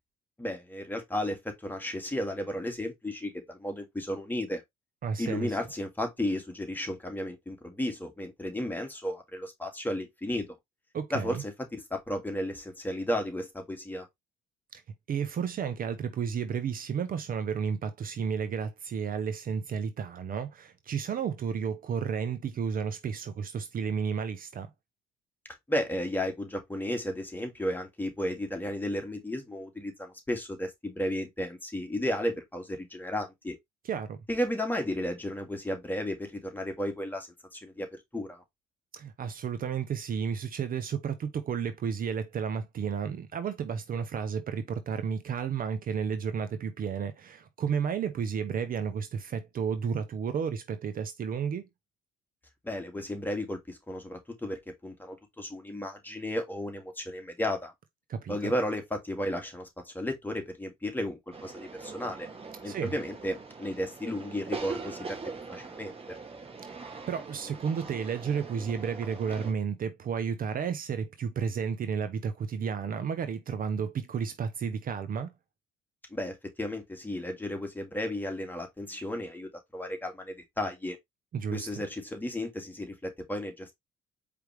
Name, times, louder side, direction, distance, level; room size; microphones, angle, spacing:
voice 1, 0.4-4.6 5.2-10.5 11.1-14.1 25.7-33.6 34.3-37.9 38.1-38.4 52.6-57.7 58.3-62.3 62.6-65.2 65.5-65.9 69.3-69.4 76.1-81.0 81.5-83.7, left 1 dB, 10° left, 1.9 m, -34 dB
voice 2, 5.0-5.5 10.9-11.4 14.7-14.8 15.1-24.7 33.8-34.2 38.9-51.7 58.1-58.5 62.6-62.9 67.1-75.3 81.3-81.7, right 7 dB, 45° right, 0.7 m, -32 dB
sound 1, 61.3-69.5, right 4 dB, 30° right, 1.6 m, -42 dB
4.8 x 3.4 x 3.0 m
supercardioid pair, 75°, 20 cm